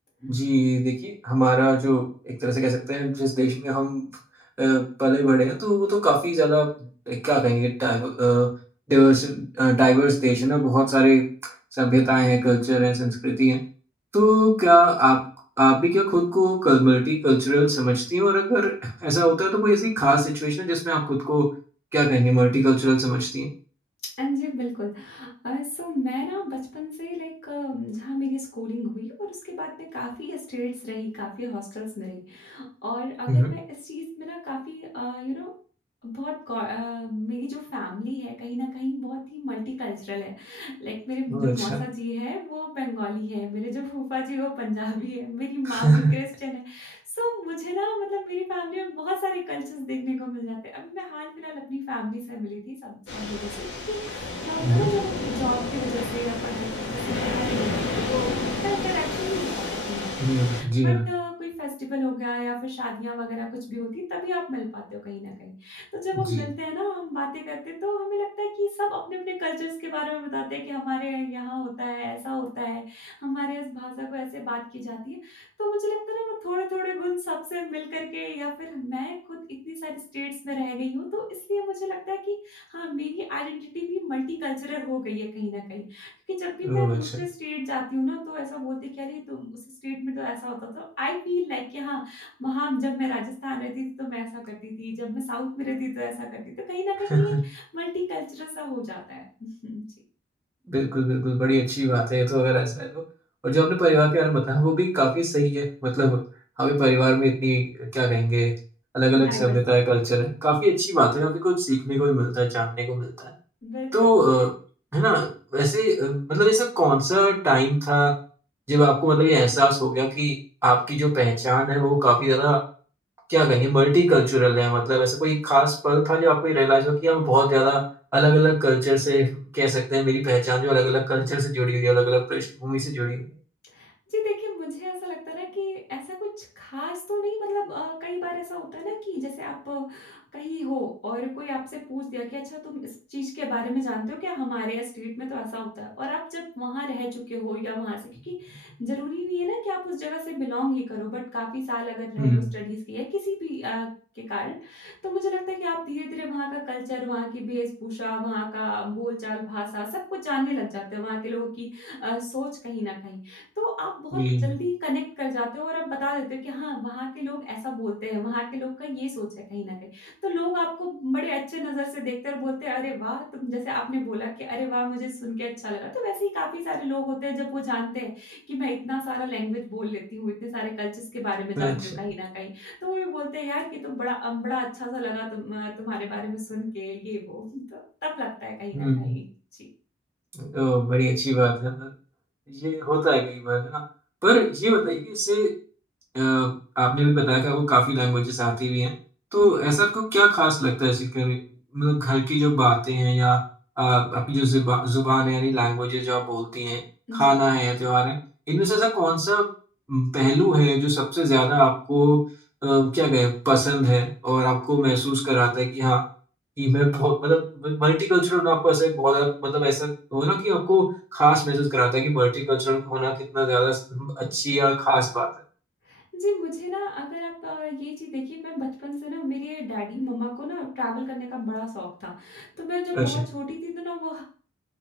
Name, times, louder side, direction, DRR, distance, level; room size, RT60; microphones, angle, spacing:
voice 1, 0.2-4.0 4.6-6.7 7.1-8.5 8.9-11.2 11.8-13.6 14.1-15.2 15.6-21.5 21.9-23.5 33.3-33.5 41.3-41.8 45.7-46.1 54.6-54.9 60.2-61.0 66.3-66.4 86.6-87.0 97.1-97.4 100.7-103.0 103.4-106.2 106.6-108.5 108.9-113.3 113.9-114.5 114.9-118.1 118.7-120.4 120.6-122.6 123.3-127.8 128.1-133.3 152.2-152.5 164.1-164.5 181.6-181.7 188.7-189.1 190.3-191.9 192.5-193.8 194.2-195.5 196.1-198.9 199.3-201.4 201.7-203.4 203.8-206.8 207.1-208.2 208.5-209.5 209.9-212.2 212.6-216.0 216.6-220.8 221.1-225.3 232.9-233.1, right 1 dB, 15° right, 1 dB, 0.5 m, -21 dB
voice 2, 24.2-35.5 36.0-58.3 58.6-81.2 81.5-89.5 89.8-99.8 109.1-109.5 113.6-114.1 133.7-148.0 148.3-153.9 154.2-189.2 189.6-189.7 199.3-199.5 207.1-207.3 225.9-234.2, left 2 dB, 60° left, -3 dB, 0.9 m, -31 dB
sound 1, 53.1-60.6, left 3 dB, 75° left, 0.6 m, -30 dB
2.5 x 2.2 x 2.9 m, 0.39 s
head